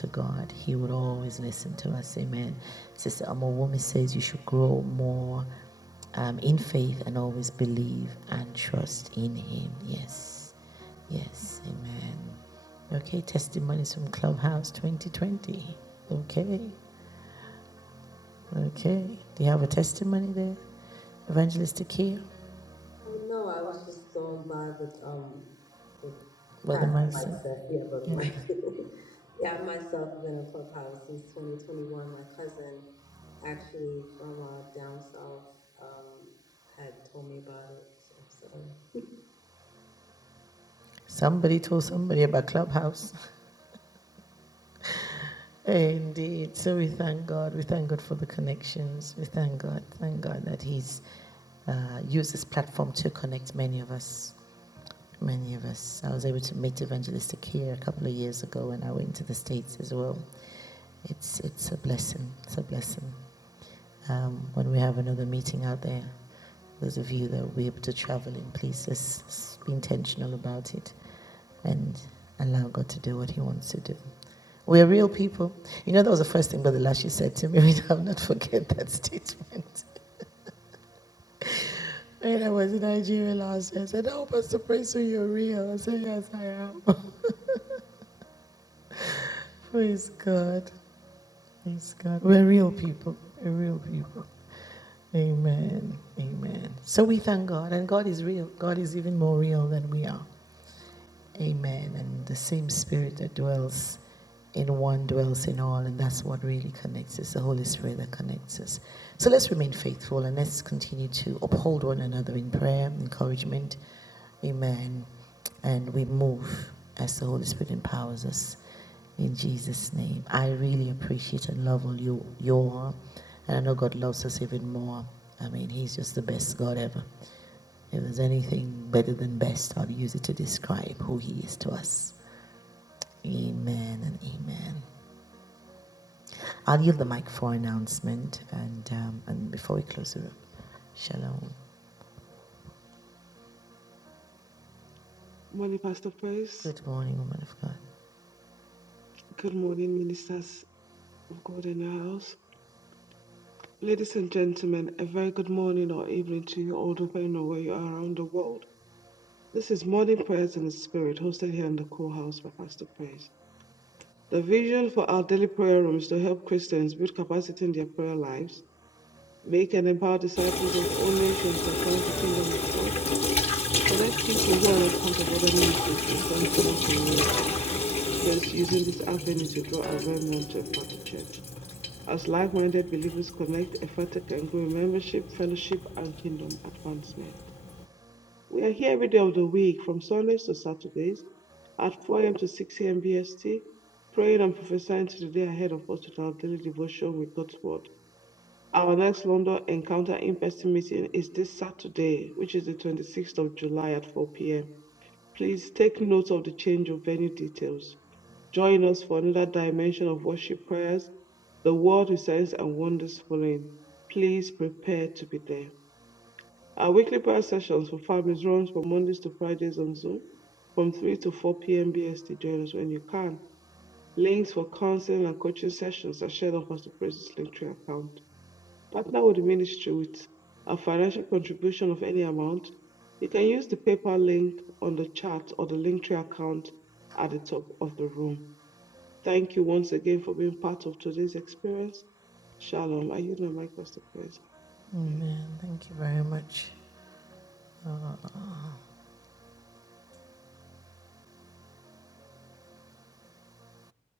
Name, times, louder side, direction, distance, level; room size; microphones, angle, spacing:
voice 1, 0.0-5.6 6.1-10.5 10.8-12.4 12.9-15.8 16.1-16.7 17.3-17.5 18.5-22.6 23.6-23.8 26.6-27.4 28.1-28.3 41.1-43.3 44.8-51.2 51.7-54.3 55.2-60.8 61.0-63.1 64.0-66.1 66.8-71.3 71.6-72.0 72.4-74.0 74.7-79.6 81.4-87.8 88.9-90.6 91.6-94.2 94.5-94.8 95.1-100.2 101.3-104.0 104.5-113.7 114.4-115.1 115.6-116.7 117.0-118.9 119.2-122.9 123.3-125.0 125.4-127.3 127.9-132.0 133.2-134.8 136.3-140.3 141.0-141.5 146.6-147.4 147.6-147.7 244.9-246.7 247.8-248.8, right 2 dB, 30° right, 0.8 m, -29 dB
voice 2, 23.0-25.4 26.0-26.2 26.7-32.8 33.4-35.4 35.8-36.3 36.7-37.8 38.2-39.0, left 2 dB, 80° left, 4.2 m, -38 dB
voice 3, 145.5-146.7 149.4-150.6 151.3-152.3 153.8-158.6 159.5-163.3 164.3-168.6 169.4-172.9 173.8-177.5 178.2-181.3 182.1-187.4 188.5-191.2 191.8-193.6 194.1-197.8 198.7-204.7 205.3-207.9 208.5-211.1 211.6-213.7 214.1-215.7 216.8-220.2 220.8-223.4 224.2-228.1 228.9-230.3 230.7-232.6 233.2-234.5 234.8-236.6 237.1-238.4 239.2-241.9 242.6-244.3 245.1-245.2, right 4 dB, 65° right, 0.9 m, -28 dB
Water tap faucet / Sink (filling or washing), 170.4-187.8, left 2 dB, 50° left, 1.2 m, -30 dB
sound 1, 171.4-173.4 174.0-176.3 176.6-178.9 179.2-181.2, equal, 5° left, 0.8 m, -43 dB
29.5 x 15.5 x 9.4 m
wide cardioid pair, 65°, 13 cm